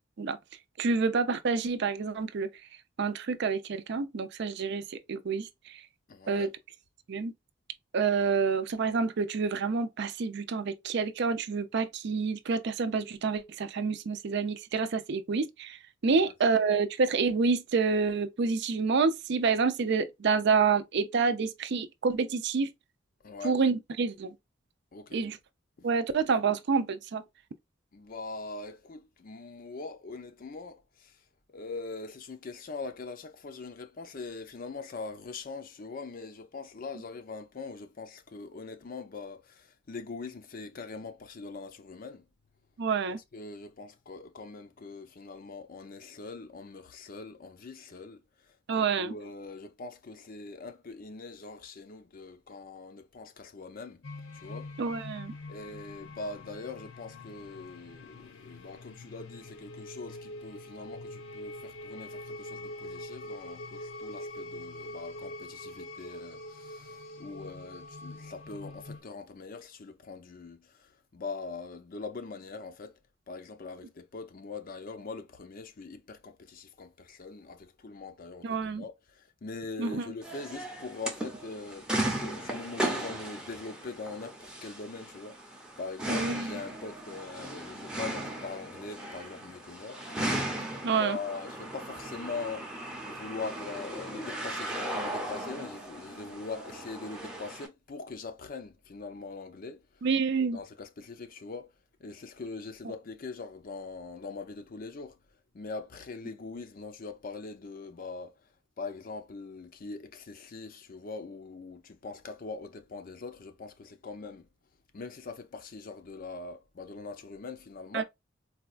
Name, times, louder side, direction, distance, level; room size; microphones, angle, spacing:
voice 1, 0.8-2.5 3.0-5.5 6.3-6.5 7.1-7.3 7.9-22.7 23.4-24.3 25.1-25.4 25.8-27.2 42.8-43.2 48.7-49.1 54.8-55.3 78.4-78.8 79.8-80.1 86.1-86.6 90.8-91.2 100.0-100.6 117.9-118.0, right 5 dB, 55° right, 0.5 m, -28 dB
voice 2, 6.1-6.5 16.1-16.3 23.2-23.6 24.9-25.3 25.8-25.9 27.9-31.2 31.5-42.3 43.3-48.2 48.5-54.0 54.4-54.7 55.5-72.9 73.3-85.4 85.8-90.4 90.9-99.8 100.5-101.7 102.0-105.1 105.5-108.3 108.8-114.5 114.9-118.0, left 4 dB, 45° left, 0.5 m, -42 dB
dark organic drone, 54.0-69.0, left 1 dB, 75° left, 0.8 m, -44 dB
sound 1, 80.2-97.7, right 1 dB, 5° right, 0.7 m, -37 dB
4.2 x 2.3 x 2.4 m
head